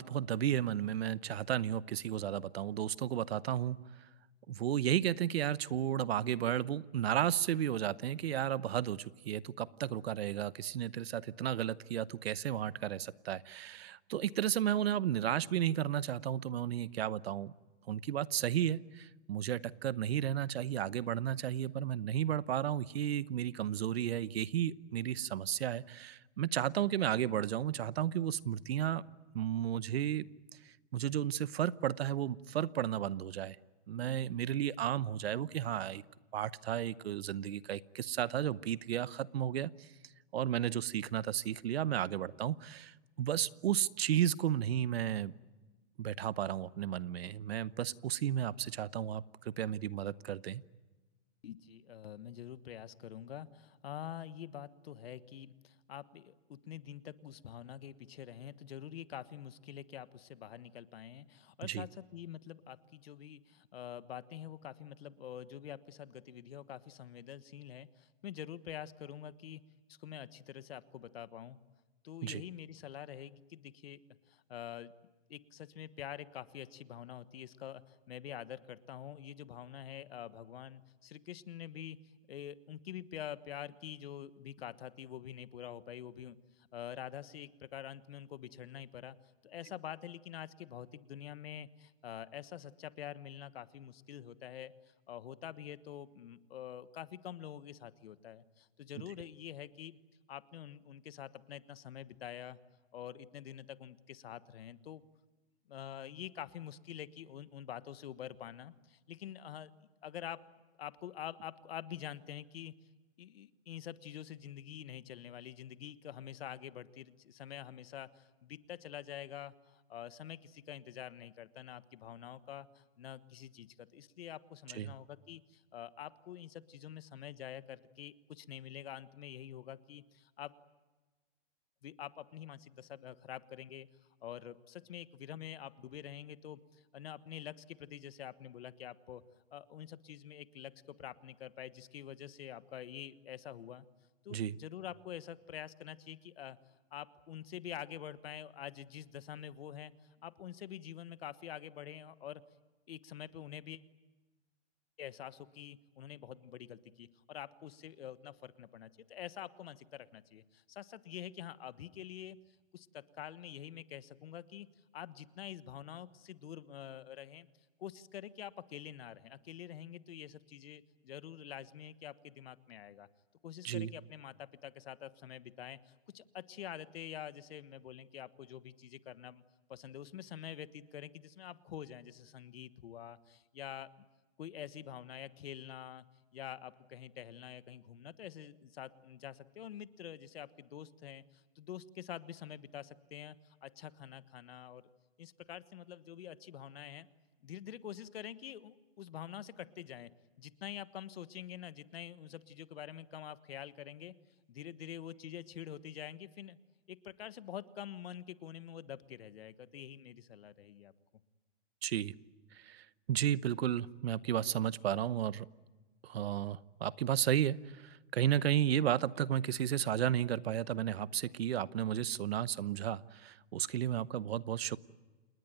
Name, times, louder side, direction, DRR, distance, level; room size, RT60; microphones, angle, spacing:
voice 1, 0.0-3.8 4.5-17.5 17.9-29.0 29.3-30.3 30.9-33.6 33.9-36.0 36.3-39.9 40.3-45.3 46.0-50.6 61.6-61.9 72.2-72.4 124.7-124.9 144.3-144.6 173.6-173.9 211.8-212.1 212.5-215.5 216.0-224.8, right 11 dB, 65° right, 19 dB, 0.9 m, -33 dB
voice 2, 51.4-69.6 69.9-71.6 72.0-74.0 74.3-74.9 75.3-82.0 82.3-89.2 89.4-94.7 95.1-100.0 100.3-102.6 102.9-105.0 105.7-109.7 110.0-110.4 110.8-112.7 113.2-130.5 131.8-133.9 134.2-139.2 139.5-143.8 144.2-146.6 146.9-149.9 150.2-152.4 152.9-153.8 155.0-162.4 162.7-164.7 164.9-167.5 167.8-173.1 173.4-179.4 179.7-183.9 184.4-186.0 186.3-191.2 191.5-194.8 195.2-197.1 197.4-200.1 200.4-204.1 204.5-206.6 206.9-210.9, left 10 dB, 60° left, 15 dB, 1.4 m, -47 dB
28.5 x 20.5 x 9.2 m, 1.2 s
hypercardioid pair, 155°, 33 cm